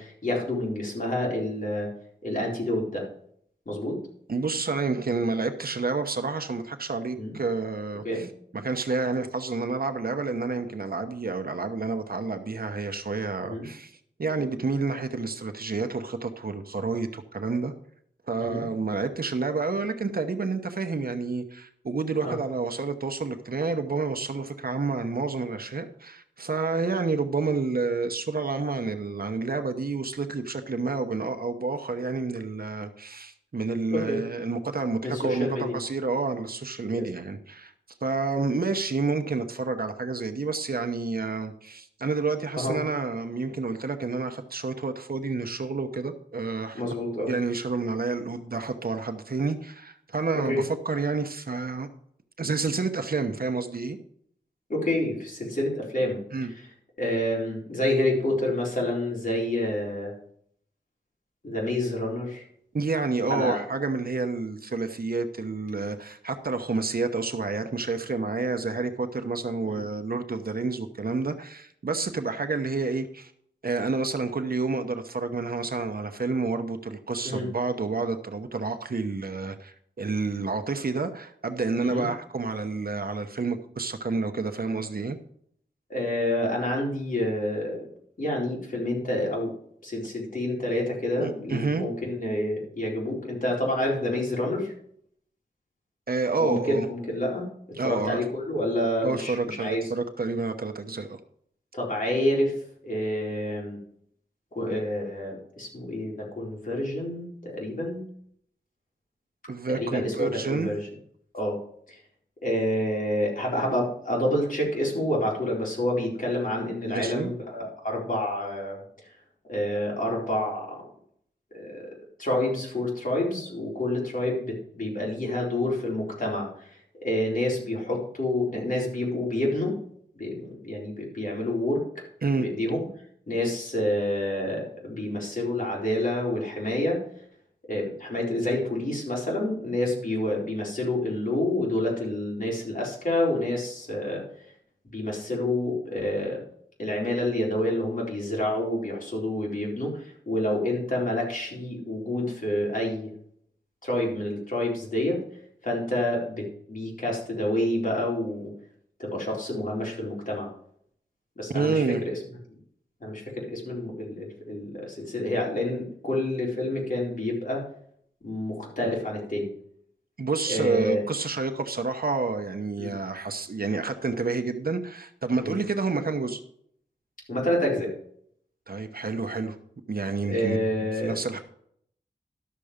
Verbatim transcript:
ياخدوا من جسمها الانتيدوت ده. مظبوط. بص انا يمكن ما لعبتش اللعبه بصراحه عشان ما اضحكش عليك، مم. آه، اوكي. ما كانش ليا يعني الحظ ان انا العب اللعبه، لان انا يمكن العابي او الالعاب اللي انا بتعلق بيها هي شويه مم. يعني بتميل ناحيه الاستراتيجيات والخطط والخرايط والكلام ده، مم. فما لعبتش اللعبه قوي. ولكن تقريبا انت فاهم يعني وجود الواحد اه على وسائل التواصل الاجتماعي ربما يوصل له فكره عامه عن معظم الاشياء. فيعني ربما ال- الصوره العامه عن ال- عن اللعبه دي وصلت لي بشكل ما او بن- او باخر يعني من ال من ال- اوكي. المقاطع من المضحكة السوشيال والمقاطع ميديا. القصيرة اه على السوشيال ميديا يس. يعني. فماشي ممكن اتفرج على حاجة زي دي، بس يعني آه، انا دلوقتي حاسس ان اها. انا يمكن قلت لك ان انا اخدت شوية وقت فاضي من الشغل وكده، آه، حد مظبوط. اه يعني شالوا من عليا اللود ده حطه على حد تاني. فانا اوكي. بفكر يعني في زي سلسلة افلام، فاهم قصدي ايه؟ اوكي، في سلسلة افلام. مم. آم، زي هاري بوتر مثلا، زي ذا ميز رانر. يعني اه انا حاجة من اللي هي الثلاثيات ال- حتى لو خماسيات أو سباعيات مش هيفرق معايا، زي هاري بوتر مثلا ولورد اوف ذا رينجز والكلام ده. بس تبقى حاجة اللي هي ايه، آه، أنا مثلا كل يوم أقدر أتفرج منها مثلا على فيلم وأربط القصة مم. ببعض، وبعد الترابط العقلي ال- العاطفي ده أبدأ إن أنا بقى مم. أحكم على ال- على الفيلم كقصة كاملة وكده، فاهم قصدي ايه؟ آه، انا عندي آه، يعني فيلمين تا- او سلسلتين ثلاثة كده ليك مهم. ممكن آه، يعجبوك. انت طبعا عارف ذا ميز رانر. اه اه ممكن ممكن لا اه اتفرجت عليه اه كله ولا اه مش اتفرجت مش عايز. اتفرجت تقريبا على ثلاث أجزاء اه. طب عارف آم، كو- آه، اسمه ايه، ذا كونفرجن تقريبا. ذا تقريبا اسمه ذا كونفرجن. كونفرجن. اه آه، هبقى هبقى ادبل تشيك اسمه وابعته لك، بس هو بيتكلم عن ان ماشي. العالم بقى اربع آه، آه، اربع ترايبز، فور ترايبز، وكل ترايب بيبقى ليها دور في المجتمع. آه، ناس بيحطوا ناس بيبقوا بيبنوا، بي يعني بي- بيعملوا وورك امم بإيديهم. ناس آه، بيمثلوا العدالة والحماية، آه، حماية زي البوليس مثلا. ناس بيو- بيمثلوا اللو، ودولت الناس الأذكى. وناس آه، بيمثلوا آه، العمالة اليدوية اللي هم بيزرعوا وبيحصدوا وبيبنوا. ولو انت مالكش وجود في اي ترايب من الترايبز ديت، فانت بي كاست داواي بقى، وتبقى شخص مهمش في المجتمع. بس انا مش فاكر امم اسم انا مش فاكر اسم الم... ال- ال- السلسلة هي، لان كل فيلم كان بيبقى مختلف عن التاني. بص، آه، آه... قصة شيقة بصراحة يعني، م- آه، حس يعني أخدت انتباهي جدا. طب ما تقولي م- كده، هما كام جزء؟ هما تلات اجزاء. طيب حلو حلو، يعني يمكن في آه... نفس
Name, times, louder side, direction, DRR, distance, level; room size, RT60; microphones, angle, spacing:
voice 1, 0.0-1.9 2.2-3.0 3.7-4.0 7.2-7.3 8.0-8.2 13.4-13.7 18.4-18.6 22.2-22.3 33.9-34.2 35.0-35.8 36.9-37.0 42.5-42.7 46.7-47.3 50.5-50.6 54.7-56.5 57.0-60.1 61.4-62.4 63.3-63.6 69.6-69.8 77.2-77.5 81.8-82.1 85.9-87.8 88.2-89.5 89.8-94.7 96.4-97.4 97.8-99.9 101.7-102.5 102.8-103.8 104.5-108.0 109.7-110.8 111.3-111.6 111.9-112.0 112.4-118.8 119.5-120.9 121.5-121.9 122.2-126.7 126.9-129.7 130.2-132.0 132.4-132.8 133.3-137.0 137.7-144.2 144.9-146.4 146.8-153.1 153.8-155.2 155.6-158.5 159.0-160.5 161.4-162.2 163.0-167.6 168.2-169.5 170.5-171.0 172.8-172.9 175.4-175.5 177.3-177.9 180.3-181.4, left 1 dB, 50° left, -3 dB, 4.2 m, -28 dB
voice 2, 4.3-8.3 8.5-13.9 14.2-17.7 18.3-37.7 38.0-46.8 47.3-51.9 52.4-54.0 56.3-56.5 62.7-73.3 73.6-85.2 91.2-91.8 96.1-96.9 97.8-98.2 99.0-101.2 109.5-110.7 116.9-117.3 132.2-132.5 161.5-162.0 170.2-176.4 178.7-179.6 179.9-180.6 181.0-181.4, right 4 dB, 55° right, 7 dB, 0.9 m, -29 dB
12.0 x 6.8 x 5.1 m, 0.66 s
wide cardioid pair, 90°, 18 cm